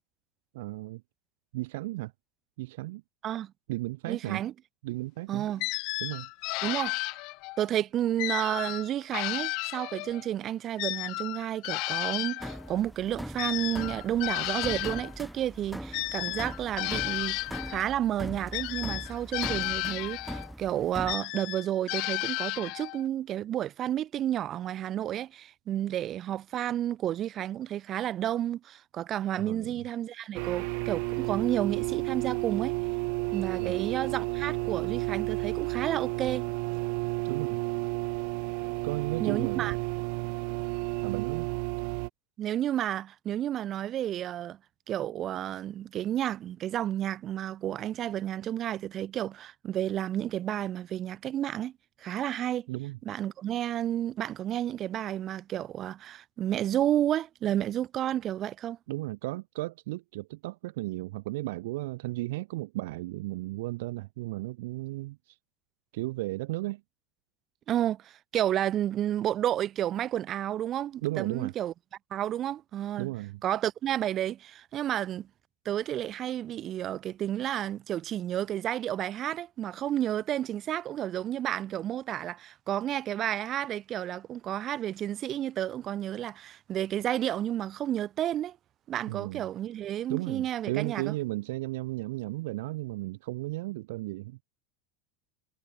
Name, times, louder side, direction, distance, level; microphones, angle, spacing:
voice 1, 0.5-1.0 1.5-2.1 2.6-3.0 3.7-4.4 4.8-5.5 6.0-6.7 29.4-29.8 33.6-33.9 37.2-37.6 38.8-39.8 41.0-41.5 52.7-53.0 58.9-65.4 65.9-66.8 71.0-71.5 73.0-73.4 89.1-89.5 90.1-94.4, right 19 dB, 65° right, 2.7 m, -35 dB
voice 2, 4.1-4.5 5.3-5.7 6.6-6.9 7.6-32.7 33.3-36.4 39.2-39.7 42.4-44.6 44.9-51.7 52.0-52.7 53.0-58.8 67.7-71.7 72.1-73.1 73.4-75.3 75.6-88.6 88.9-91.1, right 11 dB, 25° right, 1.0 m, -31 dB
sound 1, 5.6-7.6 8.2-10.3 10.8-15.1 15.9-17.9 18.5-20.5 21.1-23.0, left 26 dB, 40° left, 0.4 m, -33 dB
sound 2, 12.4-21.2, equal, ahead, 3.8 m, -41 dB
sound 3, 30.3-42.1, right 40 dB or more, 45° right, 0.7 m, -31 dB
supercardioid pair, 175°, 0 cm